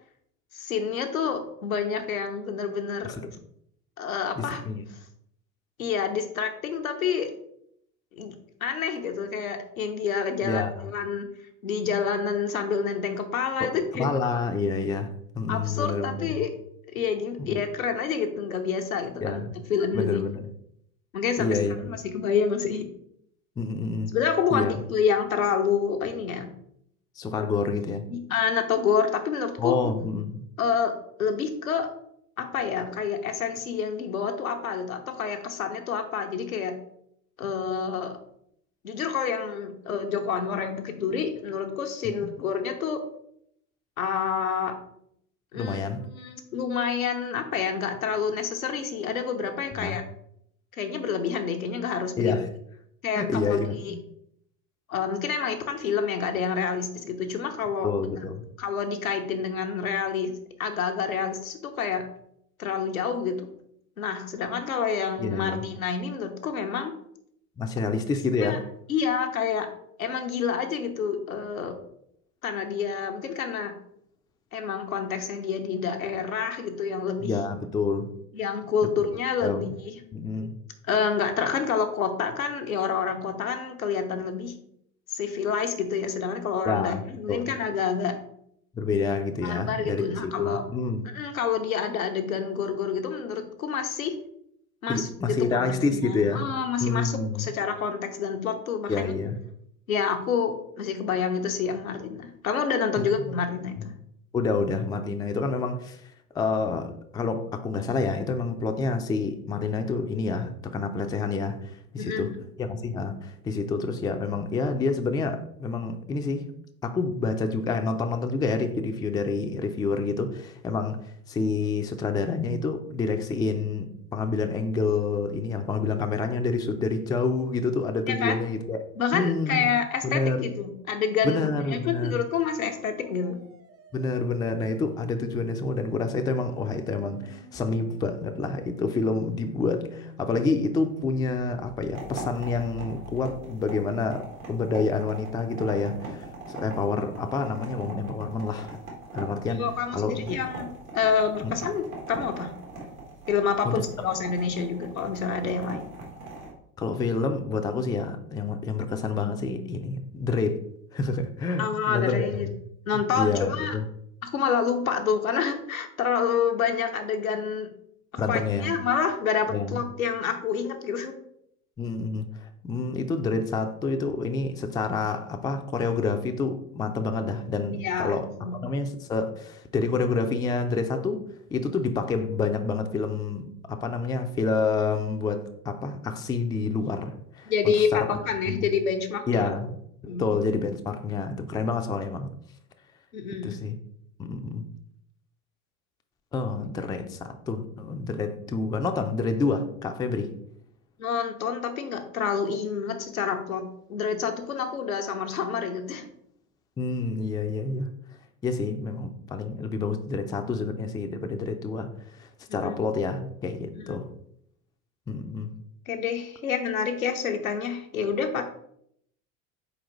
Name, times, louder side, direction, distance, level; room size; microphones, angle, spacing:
voice 1, 0.5-3.2 4.0-4.6 5.8-7.3 8.1-8.3 8.6-11.3 11.6-14.1 15.5-16.5 16.9-20.2 21.1-22.9 24.1-26.5 28.1-29.8 30.6-30.9 31.2-31.9 32.4-36.7 37.4-38.1 38.8-43.0 44.0-44.8 45.5-50.0 50.8-52.4 53.0-53.6 53.8-53.9 54.9-57.9 58.6-60.3 60.6-62.1 62.6-63.4 64.0-66.9 68.4-68.6 68.9-69.7 70.0-71.7 72.4-73.8 74.5-77.3 78.3-80.0 80.9-84.5 85.1-88.2 89.4-90.6 91.0-94.2 94.8-99.1 99.9-103.9 112.0-112.4 128.1-128.4 129.0-133.4 149.6-150.7 150.9-152.5 153.3-155.9 161.6-162.5 162.9-163.8 164.2-167.7 168.3-171.2 177.8-178.6 187.5-189.5 190.1-190.2 193.1-193.6 196.9-197.1 201.0-206.1 212.5-212.8 213.7-214.0 215.9-218.4, left 7 dB, 90° left, 0.7 m, -28 dB
voice 2, 4.4-4.8 10.4-10.7 13.6-15.1 15.3-16.4 17.4-17.6 19.2-19.6 19.9-20.5 21.4-21.8 23.6-24.1 24.5-24.7 27.2-28.0 29.6-30.4 42.0-42.2 45.6-46.0 49.8-50.0 52.2-52.5 53.1-54.0 57.8-58.4 65.2-65.6 67.6-68.6 77.2-78.1 79.4-79.7 80.1-80.5 86.6-87.5 88.7-91.1 94.9-96.4 96.8-97.5 98.9-99.4 102.9-103.3 103.8-103.9 104.3-106.0 106.3-112.3 112.6-116.5 116.8-128.8 129.1-129.7 130.0-130.5 131.2-132.2 133.9-148.8 149.1-149.6 149.9-150.4 151.4-151.5 153.6-153.8 156.8-162.3 163.1-163.8 168.2-168.7 169.5-169.8 171.8-178.3 178.6-181.2 181.5-188.1 188.5-188.7 189.3-189.8 190.0-192.3 193.4-193.8 194.2-194.6 196.3-200.3 206.8-207.9 208.4-214.1 215.1-215.5, left 4 dB, 10° left, 0.3 m, -28 dB
sound 1, 132.2-143.4, right 2 dB, 35° right, 0.7 m, -46 dB
sound 2, 141.9-156.5, right 2 dB, 80° right, 1.7 m, -41 dB
4.3 x 4.0 x 3.0 m
hypercardioid pair, 75°, 40 cm